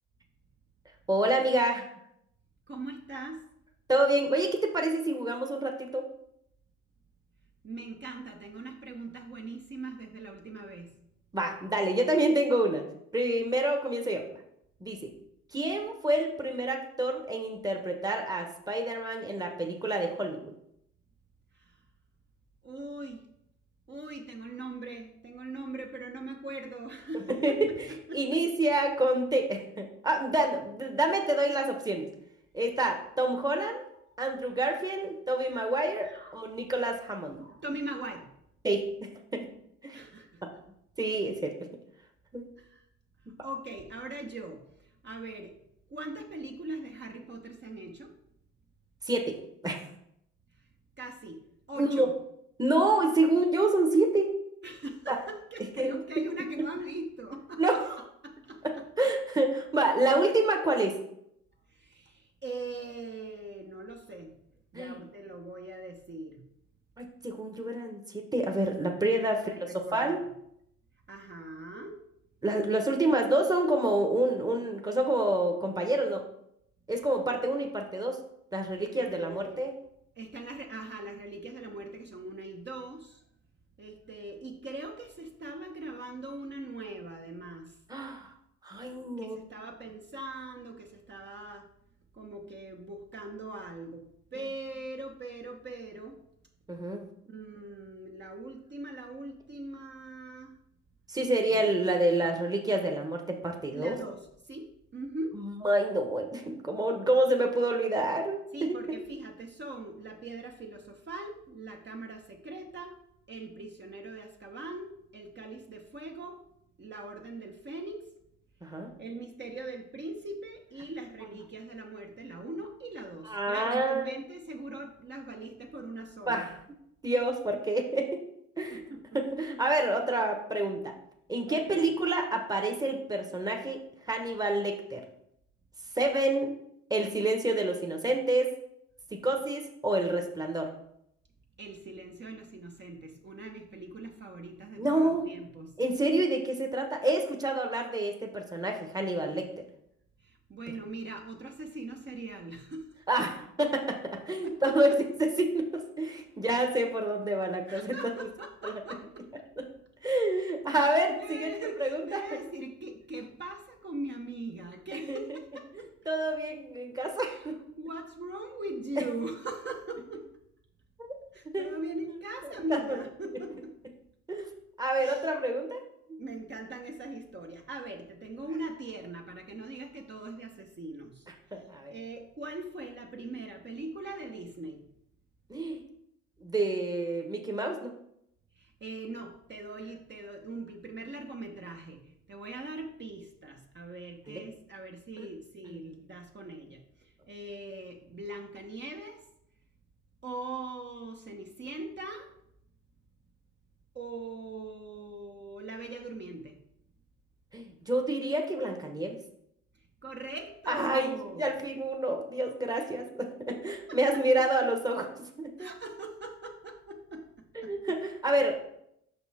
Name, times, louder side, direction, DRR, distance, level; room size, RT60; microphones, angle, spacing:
voice 1, 1.1-1.9 3.9-6.1 11.3-12.8 13.1-14.2 14.8-15.1 15.5-20.5 27.3-27.7 28.1-32.1 32.5-33.9 34.2-37.4 38.6-39.5 39.8-40.0 40.4-40.5 41.0-41.5 42.3-42.5 43.3-43.4 49.0-49.4 49.6-49.8 51.8-52.1 52.6-54.3 55.1-55.2 55.8-55.9 57.6-58.0 58.6-61.0 64.7-65.0 67.0-69.5 69.9-70.2 72.4-76.2 76.9-78.2 78.5-79.7 87.9-88.3 88.6-89.4 94.3-94.5 96.7-97.1 101.1-104.0 105.3-108.8 118.6-118.9 123.2-124.2 126.3-126.5 127.0-128.2 128.6-128.8 129.1-130.9 131.3-133.8 134.1-135.0 136.0-136.5 136.9-138.5 139.1-140.7 144.8-145.3 145.8-149.5 153.1-158.0 158.6-158.8 160.0-161.5 161.8-162.2 165.1-165.2 166.1-167.5 169.0-169.1 171.0-171.1 171.5-171.7 172.7-173.0 174.3-174.5 174.8-175.8 181.5-181.9 185.5-185.8 186.4-187.9 194.3-194.4 195.2-195.3 195.7-195.8 207.5-209.2 210.7-215.7 217.5-218.6, right 2 dB, 10° right, 3 dB, 1.1 m, -28 dB
voice 2, 2.7-3.4 7.6-10.9 21.5-21.8 22.6-23.3 23.9-28.4 35.5-35.6 36.0-36.4 37.4-38.3 39.9-40.4 42.6-42.8 43.4-45.5 45.9-48.1 51.0-51.4 51.7-52.1 54.6-57.8 58.2-58.6 61.7-64.3 64.7-66.4 69.2-70.2 71.1-72.0 78.9-79.6 80.2-83.2 83.8-87.8 89.2-91.6 92.1-94.0 94.3-96.2 97.3-100.6 101.5-101.7 103.7-105.3 108.5-112.9 113.3-116.4 116.8-118.0 119.0-126.4 128.7-129.0 131.5-131.8 135.9-136.0 141.6-145.7 150.2-152.9 154.4-154.8 157.7-159.2 160.8-165.9 167.2-170.2 171.3-173.7 175.0-175.2 176.2-181.3 181.5-181.6 181.9-184.9 188.6-192.0 192.3-199.2 200.2-202.3 203.9-206.6 210.0-211.5 213.5-213.6 213.9-214.4 215.6-217.2 217.6-217.8, right 2 dB, 35° right, 1 dB, 1.0 m, -41 dB
5.5 x 5.3 x 4.2 m, 0.74 s
supercardioid pair, 70°, 30 cm